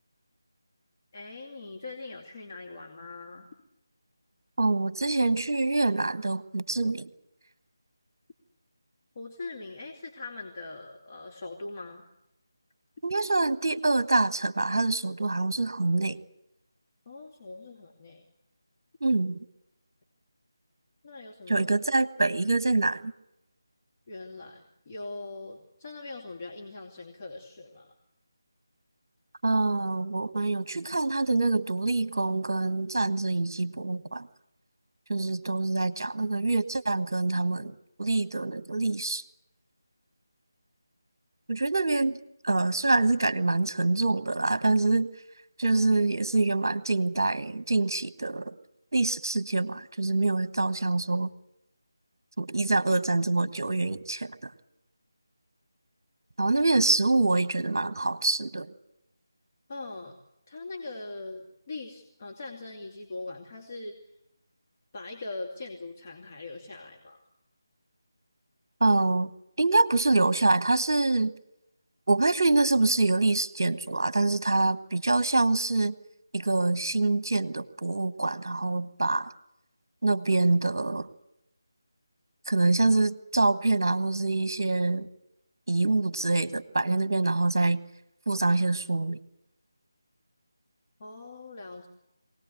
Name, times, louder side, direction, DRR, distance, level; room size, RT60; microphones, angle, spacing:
voice 1, 1.1-3.5 9.2-12.0 17.1-18.2 21.0-21.7 24.1-27.9 59.7-60.2 60.5-63.9 64.9-67.2 91.0-91.9, left 3 dB, 35° left, -1 dB, 2.5 m, -41 dB
voice 2, 4.6-7.1 13.0-16.2 19.0-19.4 21.5-23.1 29.4-34.3 35.1-39.2 41.5-42.2 42.4-45.1 45.6-48.5 48.9-51.3 52.4-54.5 56.4-58.7 68.8-69.3 69.6-71.3 72.1-75.9 76.3-79.3 80.0-81.1 82.5-85.1 85.7-87.8 88.3-89.2, right 2 dB, 55° right, 14 dB, 1.3 m, -25 dB
24.0 x 18.5 x 8.0 m, 0.82 s
figure-of-eight pair, 160°, 2 cm